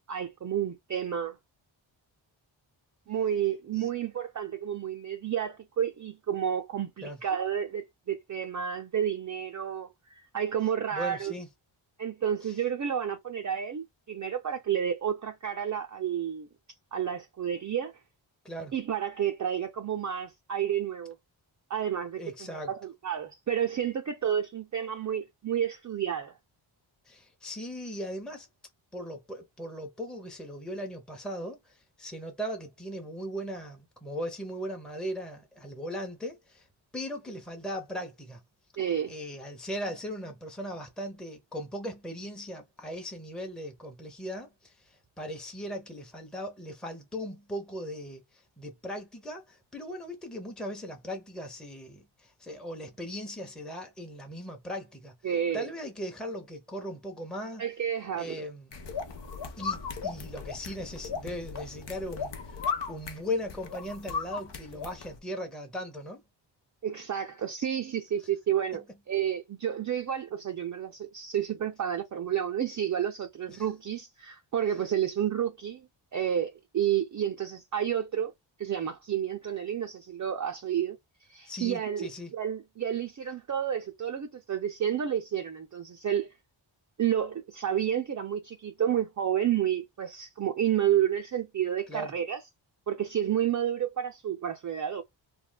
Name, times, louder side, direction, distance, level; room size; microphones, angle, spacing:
voice 1, 0.1-1.4 3.1-11.3 12.0-16.5 16.9-17.9 18.7-21.1 21.7-26.3 38.8-39.1 55.2-55.7 57.6-58.4 66.8-75.9 76.1-78.3 78.6-81.0 81.3-86.3 87.0-92.4 92.9-95.0, right 9 dB, 40° right, 0.5 m, -30 dB
voice 2, 10.9-11.5 12.4-12.6 18.4-18.7 22.2-22.7 27.1-28.5 28.9-36.7 36.9-38.4 39.1-55.2 55.5-57.7 58.2-58.8 59.6-66.2 68.7-68.8 73.5-73.7 81.4-82.3 91.9-92.1, equal, ahead, 0.7 m, -38 dB
sound 1, 58.7-65.2, left 5 dB, 65° left, 0.8 m, -37 dB
3.2 x 2.3 x 2.2 m
wide cardioid pair, 115°, 47 cm